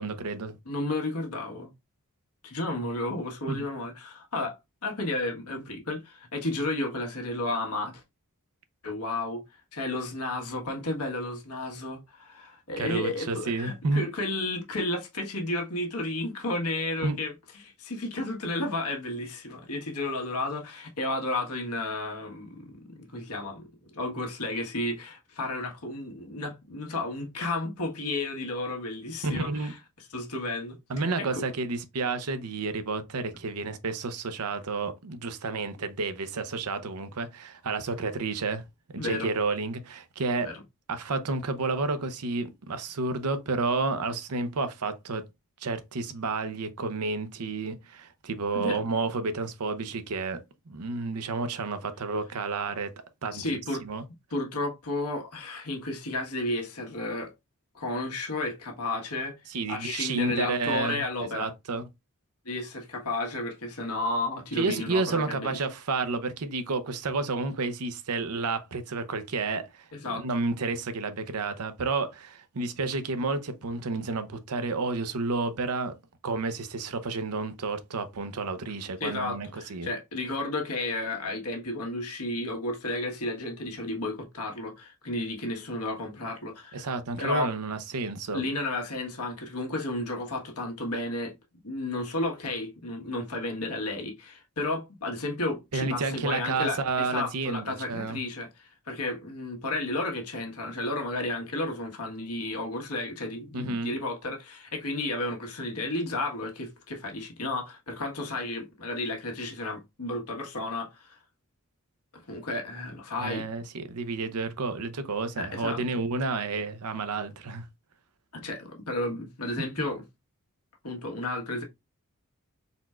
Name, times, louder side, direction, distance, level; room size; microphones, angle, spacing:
voice 1, 0.0-0.6 3.5-3.6 12.8-14.1 17.0-17.2 29.2-29.7 30.9-38.6 38.9-40.5 40.9-45.3 45.6-50.4 50.7-52.9 53.2-54.0 59.5-61.0 61.3-61.8 64.6-69.9 70.1-75.9 76.2-79.9 86.7-88.4 95.7-98.2 103.5-103.9 113.2-117.6, right 3 dB, 90° right, 0.7 m, -30 dB
voice 2, 0.6-1.7 2.4-8.0 8.8-9.4 9.7-23.7 23.9-31.4 39.0-39.3 40.4-40.6 48.5-48.8 53.3-53.9 54.3-57.3 57.7-59.4 59.7-61.5 62.4-65.6 69.9-70.3 79.0-86.9 87.2-87.5 88.3-91.3 91.6-111.2 112.1-113.5 115.4-115.8 118.3-120.0 120.8-121.6, left 2 dB, 90° left, 1.4 m, -32 dB
4.3 x 4.2 x 2.4 m
head